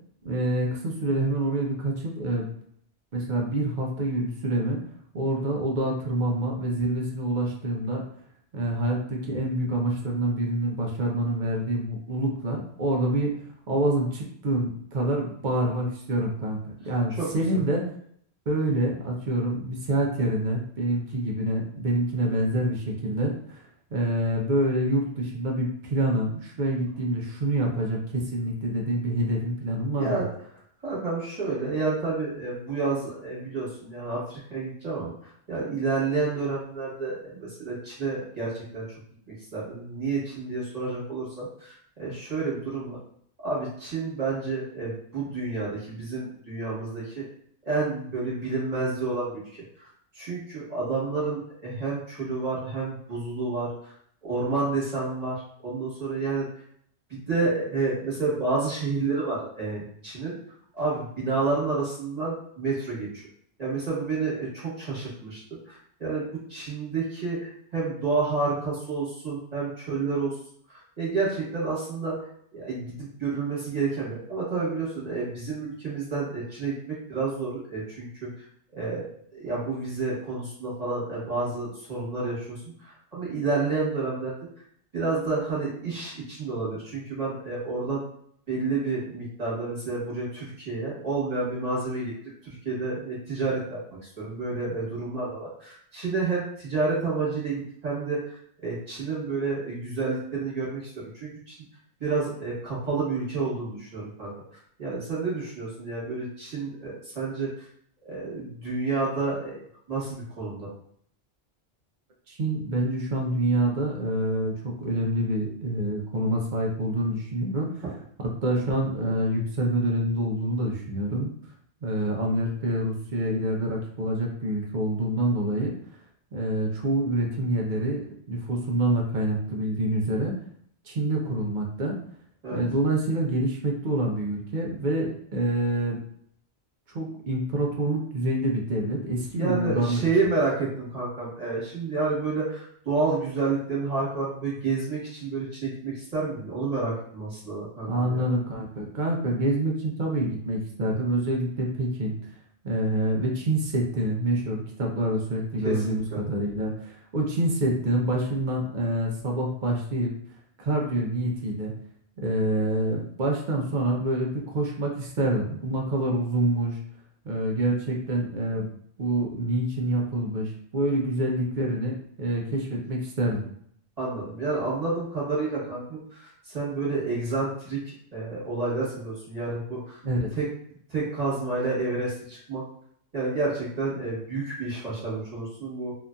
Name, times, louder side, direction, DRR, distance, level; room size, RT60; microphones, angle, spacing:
voice 1, 0.2-2.5 3.1-4.8 5.1-8.0 8.5-13.4 13.7-16.6 16.8-17.8 18.5-30.2 112.3-117.7 118.2-121.3 121.8-125.7 126.3-130.3 130.9-132.0 132.5-136.0 136.9-140.0 147.9-152.2 152.6-160.1 160.6-161.7 162.2-166.8 167.2-168.7 169.0-173.4 180.0-180.3, right 1 dB, 55° right, 0 dB, 0.6 m, -26 dB
voice 2, 17.2-17.6 29.9-30.3 30.8-38.8 39.3-43.0 43.4-47.2 47.6-49.9 50.1-53.9 54.2-56.5 57.1-60.4 60.7-63.2 63.6-65.4 65.7-70.3 70.7-72.2 72.5-78.3 78.7-79.0 79.3-84.3 84.9-88.0 88.5-92.1 92.4-93.8 94.2-101.5 102.0-104.3 104.8-107.7 108.0-109.6 109.9-110.7 132.4-132.6 139.4-148.2 155.6-156.2 174.0-177.8 178.1-180.0 180.3-180.5 180.9-182.7 183.1-185.9, right 3 dB, 35° right, -7 dB, 1.3 m, -30 dB
2.8 x 2.5 x 2.2 m, 0.64 s
omnidirectional pair, 1.1 m